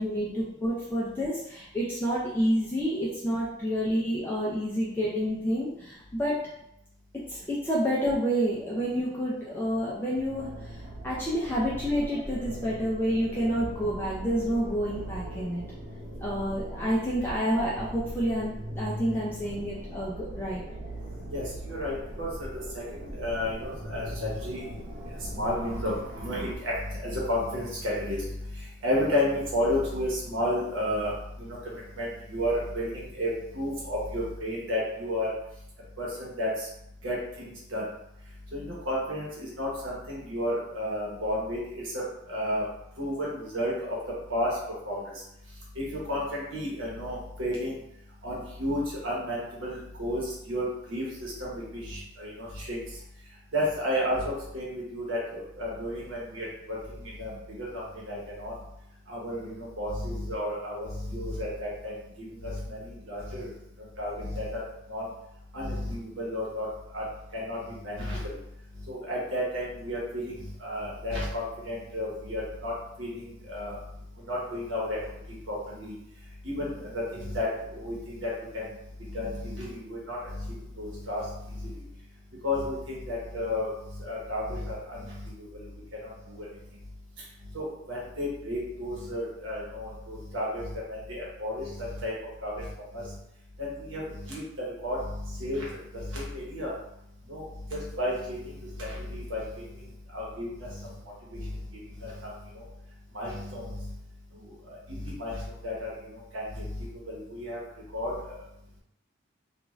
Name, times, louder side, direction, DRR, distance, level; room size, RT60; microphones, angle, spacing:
voice 1, 0.0-6.4 7.3-15.6 16.2-20.6, equal, 10° left, -7 dB, 0.3 m, -29 dB
sound 1, 10.2-26.6, right 1 dB, 45° right, 0.6 m, -40 dB
voice 2, 21.3-22.5 22.7-24.6 25.2-26.7 27.0-28.2 28.8-31.1 31.4-31.5 32.0-33.3 33.5-35.3 36.0-36.7 37.0-37.8 38.5-41.8 42.3-42.6 43.0-44.0 44.3-44.5 44.9-45.0 45.8-47.8 48.2-52.8 53.5-56.8 57.2-57.7 57.9-58.5 59.1-63.5 64.0-64.6 64.9-65.0 65.5-66.7 66.9-67.0 67.3-68.3 68.9-70.3 70.6-72.7 73.0-73.7 74.3-75.0 75.5-75.9 76.4-78.6 79.1-81.2 81.6-81.7 82.4-83.7 84.0-85.7 86.3-86.5 87.5-92.1 92.4-92.6 92.9-93.0 93.8-94.4 94.8-96.7 97.3-97.4 97.7-98.4 98.8-99.4 100.1-100.7 101.3-101.4 102.0-102.1 103.1-103.9 105.0-105.9 106.3-107.6 107.9-108.1, left 1 dB, 70° right, -5 dB, 1.0 m, -32 dB
2.4 x 2.3 x 3.0 m, 0.80 s
head